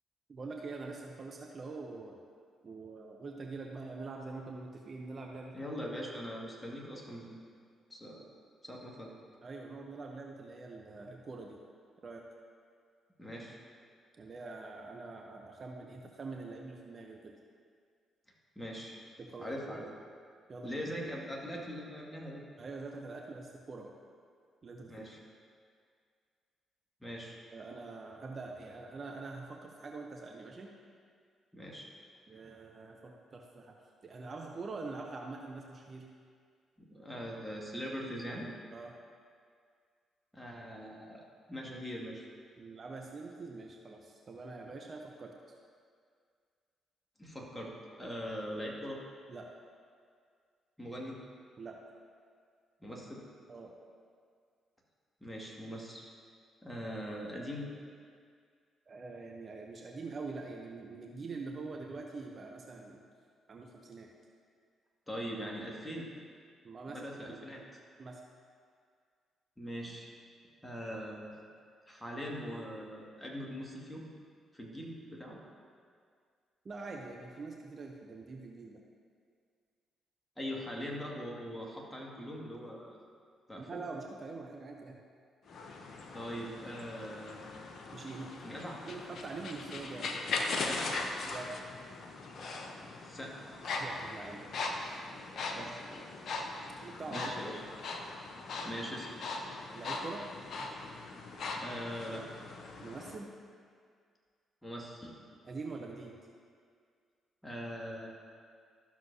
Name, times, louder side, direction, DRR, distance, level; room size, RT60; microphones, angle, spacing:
voice 1, 0.3-2.2 2.6-5.7 9.4-11.6 12.0-12.2 14.2-17.3 19.2-19.5 20.5-20.8 22.6-23.9 24.6-25.1 27.5-30.7 32.3-33.7 34.0-36.1 38.7-38.9 42.6-45.3 49.3-49.5 51.6-51.8 53.5-53.7 58.9-63.0 63.5-64.1 66.6-67.0 68.0-68.2 76.6-78.8 83.6-85.0 87.9-88.3 88.9-90.2 91.3-91.7 93.8-95.0 96.8-97.3 99.7-100.2 102.8-103.3 105.4-106.2, right 3 dB, 45° right, 1 dB, 0.7 m, -44 dB
voice 2, 5.5-7.4 7.9-8.3 8.6-9.1 13.2-13.6 18.6-18.9 19.4-19.9 20.6-22.4 24.9-25.2 27.0-27.4 31.5-31.9 36.8-38.5 40.3-42.2 47.2-49.0 50.8-51.2 52.8-53.2 55.2-56.1 56.6-57.7 65.1-66.1 66.9-67.6 69.6-70.1 70.6-71.4 71.9-74.1 74.5-75.4 80.4-83.0 83.5-83.8 86.1-87.5 88.4-88.8 90.6-90.9 93.0-93.5 95.5-96.1 97.1-97.6 98.6-99.1 101.6-102.3 104.6-105.1 107.4-108.1, equal, 5° left, -3 dB, 2.0 m, -41 dB
sound 1, 85.5-103.2, left 3 dB, 55° left, 0.8 m, -40 dB
13.0 x 6.1 x 2.7 m, 2.1 s
hypercardioid pair, 45°, 0 cm